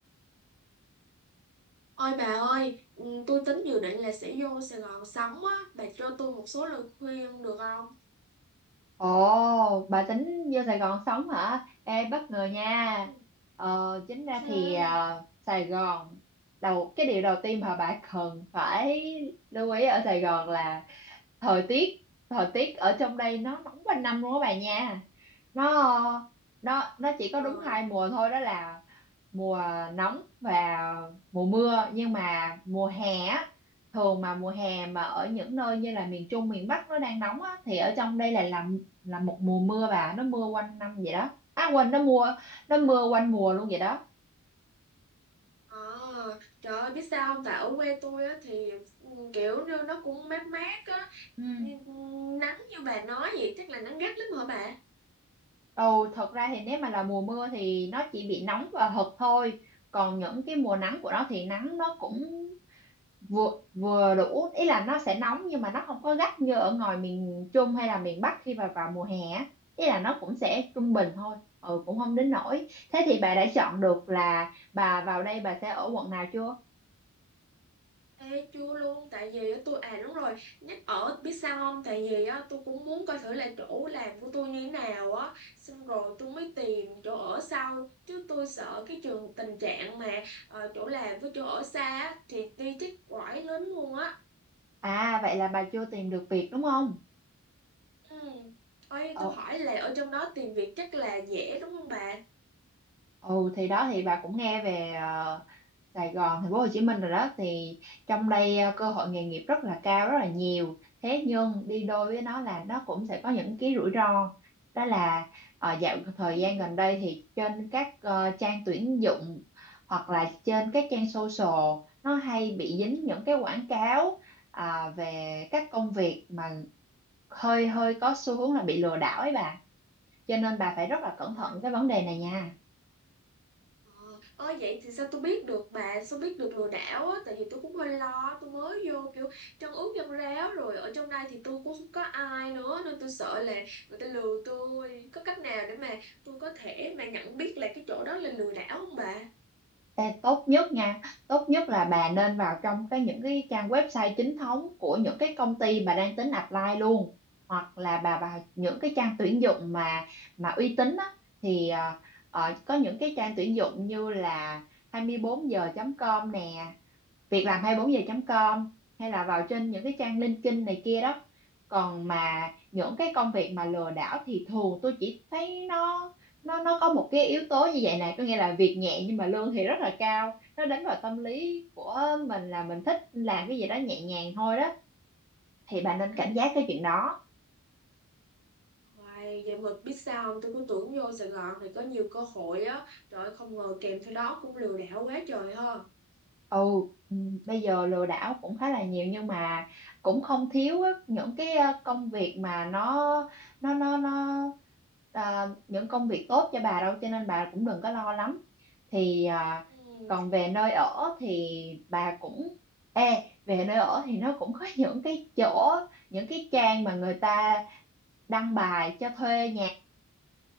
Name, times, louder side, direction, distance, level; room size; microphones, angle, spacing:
voice 1, 2.0-7.9 13.0-13.2 14.3-14.9 27.3-27.8 45.7-46.4 46.6-51.3 51.6-54.8 78.2-94.2 98.1-98.5 98.9-102.2 116.3-116.7 131.3-131.5 133.9-149.3 172.8-172.9 186.1-186.4 188.9-195.8 209.7-210.1, right 3 dB, 55° right, 1.0 m, -34 dB
voice 2, 9.0-13.1 13.6-16.2 16.6-21.9 22.3-25.0 25.5-26.2 26.6-28.8 29.3-33.5 33.9-41.3 41.6-44.0 51.4-51.7 55.8-59.6 59.9-62.5 63.3-69.5 69.8-76.6 94.8-97.0 99.2-99.3 103.2-105.4 105.9-110.7 111.0-114.3 114.7-124.1 124.6-126.7 127.3-129.6 130.3-132.5 150.0-157.1 157.5-161.1 161.4-161.9 162.3-164.6 164.9-166.7 167.3-168.7 169.0-171.2 171.7-176.1 176.4-184.7 185.7-187.2 196.5-204.5 205.1-208.4 208.9-209.6 210.1-212.5 212.9-215.9 216.1-217.8 218.3-219.7, right 1 dB, 15° right, 0.5 m, -28 dB
3.7 x 3.3 x 2.5 m
head